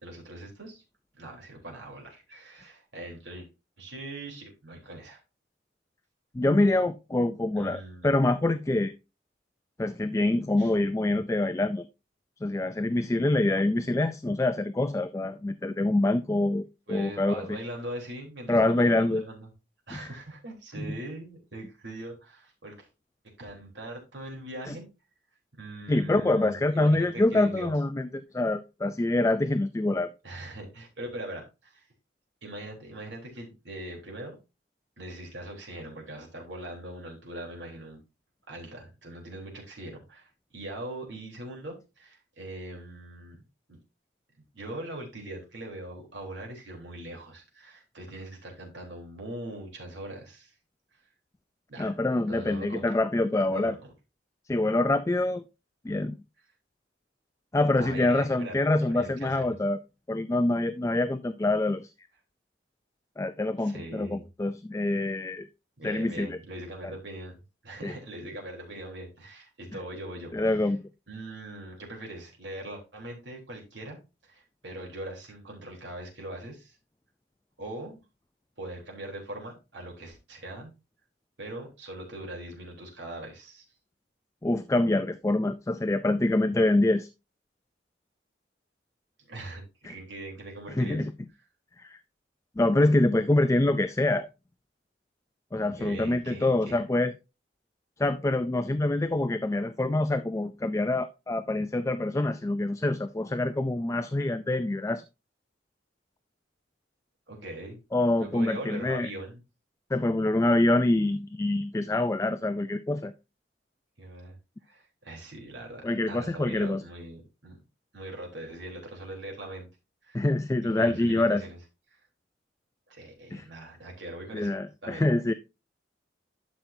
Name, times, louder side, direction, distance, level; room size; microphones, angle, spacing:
voice 1, 0.0-0.8 1.2-3.5 3.8-5.2 7.6-8.1 10.6-10.7 16.9-19.5 19.9-22.9 23.4-24.9 25.6-27.7 30.2-31.9 32.4-34.3 35.0-38.0 38.5-43.8 44.5-50.5 50.9-51.0 51.7-51.9 52.3-53.0 53.3-53.9 57.8-58.6 58.8-59.6 63.6-64.3 65.8-70.3 71.1-74.0 74.2-76.8 77.6-78.0 78.6-80.7 81.4-83.6 89.2-89.6 89.9-91.1 95.6-96.8 107.3-109.4 114.0-114.4 114.7-117.6 117.9-119.7 120.0-120.3 120.6-121.6 121.9-122.0 122.9-124.6 124.8-125.0, right 1 dB, 75° right, 3.5 m, -41 dB
voice 2, 6.3-8.9 9.8-11.8 12.4-17.6 18.5-19.2 19.9-20.1 20.8-21.0 24.7-24.8 25.9-30.1 51.8-53.7 54.5-55.4 55.8-56.2 57.5-59.8 60.1-61.9 63.2-65.5 65.8-66.4 66.8-66.9 67.8-67.9 70.3-70.8 84.4-87.1 89.9-90.0 90.8-91.1 91.8-92.0 92.6-94.3 95.5-97.1 98.0-105.0 107.9-109.1 109.9-113.1 115.8-116.8 120.1-121.4 123.3-123.5 124.3-125.3, left 2 dB, 15° left, 0.3 m, -25 dB
11.5 x 5.9 x 2.7 m
head